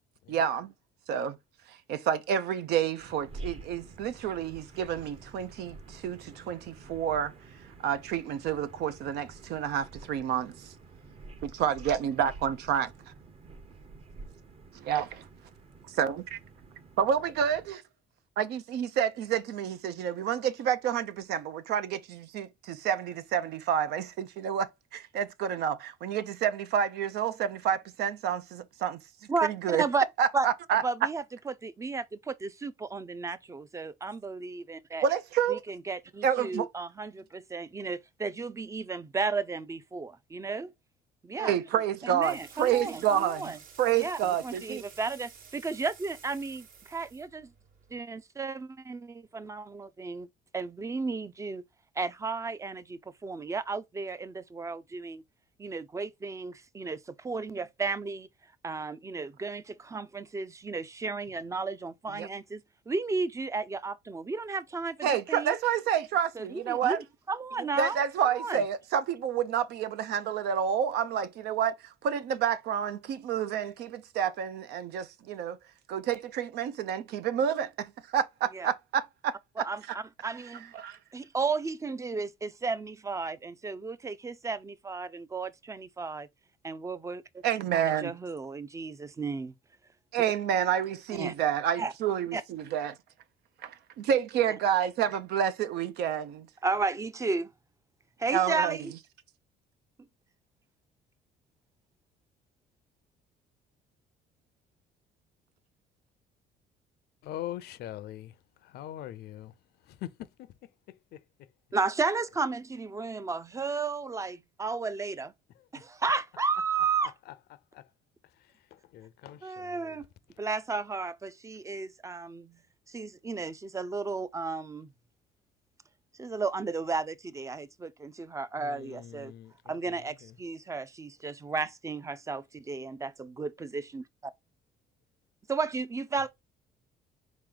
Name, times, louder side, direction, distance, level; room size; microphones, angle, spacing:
voice 1, 0.3-0.7 1.1-1.4 1.7-7.3 7.8-10.7 11.4-12.9 14.7-15.3 15.9-16.4 17.0-17.8 18.4-29.0 29.4-29.8 30.2-30.8 35.0-35.6 36.2-36.7 41.4-43.5 43.8-44.8 62.2-62.3 65.0-67.0 67.8-75.6 75.9-79.3 80.7-81.0 87.4-88.1 90.1-93.0 93.6-96.5 98.3-98.8, right 9 dB, 75° right, 0.7 m, -29 dB
sound 1, 3.0-17.7, right 3 dB, 35° right, 0.9 m, -49 dB
voice 2, 29.3-30.0 30.3-30.5 30.7-35.0 35.5-40.7 41.2-41.5 42.0-43.6 43.9-47.5 47.9-50.3 50.5-51.6 52.0-55.2 55.6-58.3 58.6-65.6 66.4-68.0 68.3-68.6 78.5-78.7 79.6-80.7 81.1-86.3 86.6-87.2 88.0-89.5 91.2-91.3 91.8-91.9 92.3-92.4 96.6-97.5 98.2-98.9 111.7-115.3 115.7-117.1 119.4-120.1 120.4-122.6 122.9-124.9 126.2-129.3 129.7-134.3 135.5-136.3, right 4 dB, 20° right, 0.5 m, -33 dB
sound 2, 42.2-48.0, right 6 dB, 55° right, 1.2 m, -52 dB
voice 3, 107.2-108.3 108.6-109.5 109.9-110.1 111.1-111.2 117.7-117.8 118.9-120.0 128.6-130.3, left 13 dB, 70° left, 0.6 m, -42 dB
4.4 x 3.1 x 3.8 m
cardioid pair, 110°, 17 cm